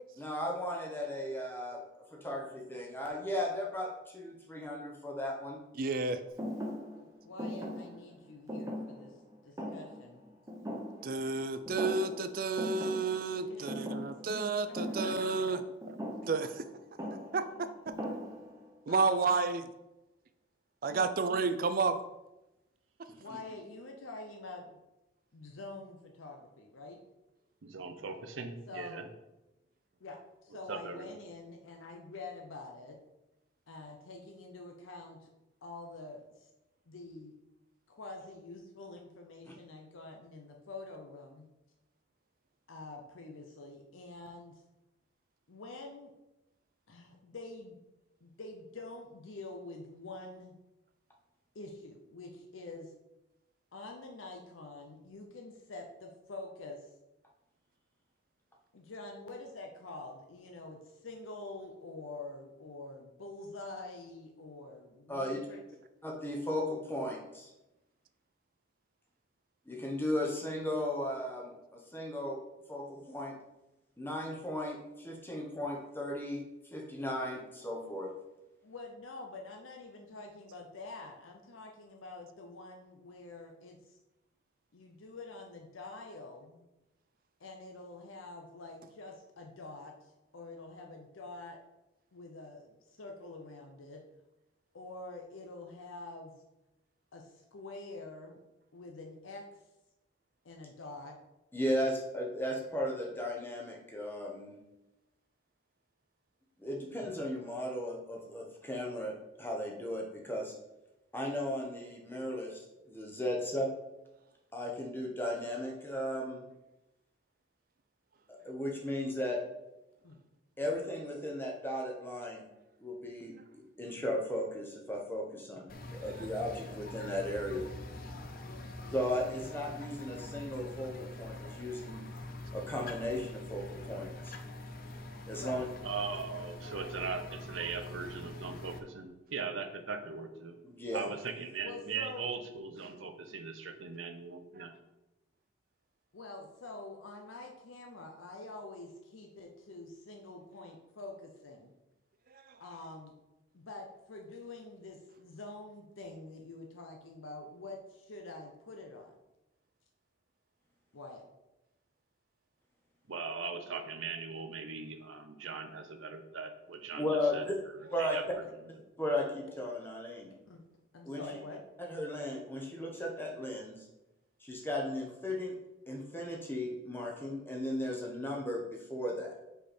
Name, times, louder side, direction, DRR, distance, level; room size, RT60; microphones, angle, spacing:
voice 1, 0.2-1.8 2.1-5.6 23.3-23.4 39.4-39.5 65.1-65.4 66.0-67.5 69.7-72.4 72.7-73.3 74.0-76.4 76.7-78.1 101.5-104.5 106.6-110.5 111.1-112.6 112.9-113.7 114.5-116.4 118.3-119.4 120.6-122.5 122.8-127.7 128.9-132.0 132.5-134.3 135.3-135.6 140.6-141.1 167.0-167.5 167.9-168.2 169.0-170.3 171.0-171.2 171.8-173.8 174.4-175.5 175.9-179.3, left 1 dB, 10° left, 0 dB, 1.0 m, -36 dB
voice 2, 5.8-6.2 11.0-15.6 16.2-16.6 17.3-17.5 17.9-18.0 18.9-19.6 20.8-22.0 142.8-142.9 144.6-144.7 152.3-152.6, right 4 dB, 45° right, 10 dB, 0.4 m, -31 dB
Thump thud, 6.4-11.4 11.7-12.3 12.6-18.7, equal, 15° right, 1.0 m, -40 dB
voice 3, 6.9-9.2 9.4-10.2 13.4-14.1 14.7-15.2 15.5-15.6 18.9-19.3 20.9-21.1 23.2-24.8 25.3-27.0 28.7-29.1 30.0-33.0 33.7-35.3 35.6-36.5 36.9-37.3 37.9-41.5 42.7-44.6 45.5-46.1 46.9-47.8 48.2-50.6 51.5-52.9 53.7-56.9 58.7-65.6 78.6-84.0 84.7-86.7 87.4-91.6 92.1-94.0 94.7-96.3 97.1-98.4 98.7-99.5 100.4-101.2 120.0-120.2 128.0-128.9 129.6-129.7 135.4-135.6 141.6-142.3 146.1-151.7 152.6-153.1 153.5-159.1 160.9-161.2 170.4-170.6 170.9-171.6, left 2 dB, 85° left, 2 dB, 0.7 m, -46 dB
voice 4, 27.6-29.1 30.7-31.1 135.8-140.6 140.9-144.7 163.1-167.5 168.0-168.4, right 5 dB, 80° right, 7 dB, 0.7 m, -39 dB
sound 1, 125.7-138.8, left 2 dB, 45° left, 0.6 m, -45 dB
5.2 x 4.9 x 4.3 m, 0.97 s
head